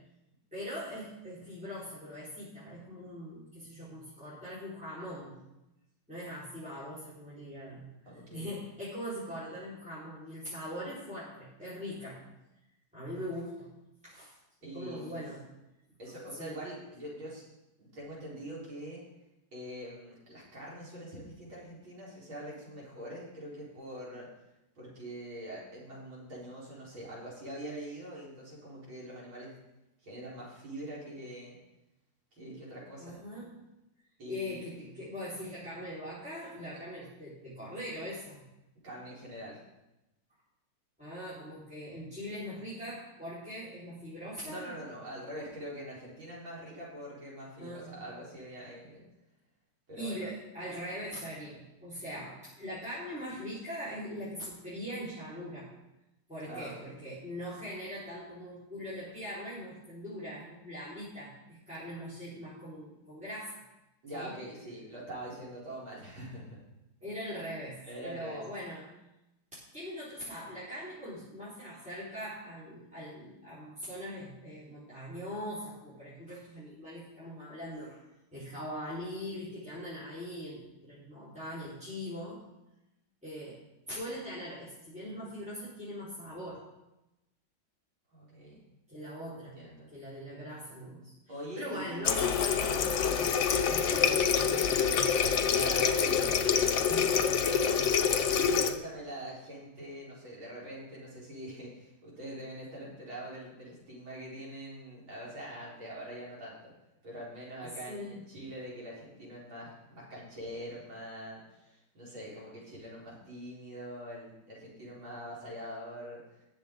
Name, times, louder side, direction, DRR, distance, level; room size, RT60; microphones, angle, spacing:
voice 1, 0.5-5.4 6.1-7.9 8.3-12.2 12.9-13.7 14.0-14.3 14.6-15.5 16.4-16.6 33.0-33.5 34.3-38.4 41.0-44.7 47.6-47.9 49.9-55.7 56.3-63.7 64.1-64.3 67.0-68.8 69.5-78.0 78.3-82.4 83.2-83.6 83.9-86.6 88.9-89.6 89.9-91.0 91.3-95.2 96.9-97.2 107.6-108.2, equal, 5° right, -12 dB, 4.6 m, -41 dB
voice 2, 8.0-8.6 14.6-15.2 16.0-17.4 17.8-19.0 19.5-24.3 24.8-29.5 30.0-31.6 32.4-33.2 34.2-35.0 38.8-39.6 44.4-49.0 49.9-50.2 56.4-56.9 64.0-66.6 67.9-68.4 88.1-88.6 89.5-89.9 91.3-92.3 95.4-106.7 107.0-116.2, right 1 dB, 75° right, -7 dB, 5.2 m, -44 dB
Water tap faucet, 92.0-98.7, left 7 dB, 70° left, 0.7 m, -26 dB
20.5 x 7.1 x 3.9 m, 0.92 s
omnidirectional pair, 2.2 m